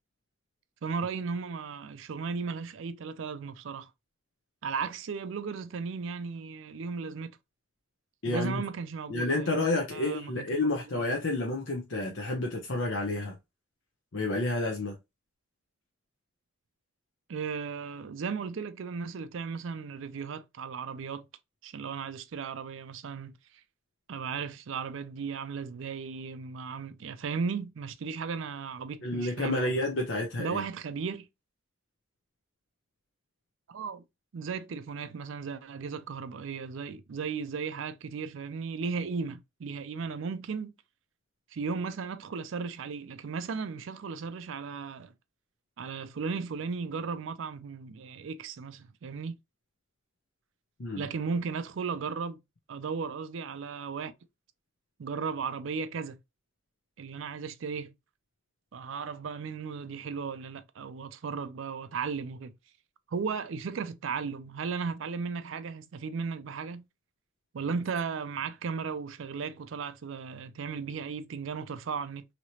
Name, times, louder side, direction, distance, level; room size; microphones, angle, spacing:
voice 1, 0.8-3.9 4.6-7.3 8.3-9.6 9.9-10.8 17.3-21.2 21.6-23.4 24.1-29.8 30.4-31.3 33.7-34.0 34.3-40.7 41.5-45.1 45.8-49.4 51.0-52.4 52.7-54.1 55.0-56.2 57.0-57.9 58.7-62.6 63.1-66.8 67.5-72.2, right 5 dB, 70° right, 0.4 m, -36 dB
voice 2, 8.2-8.6 9.1-13.3 14.1-15.0 29.0-30.6 50.8-51.0, left 2 dB, 65° left, 0.7 m, -30 dB
3.1 x 2.9 x 2.7 m
head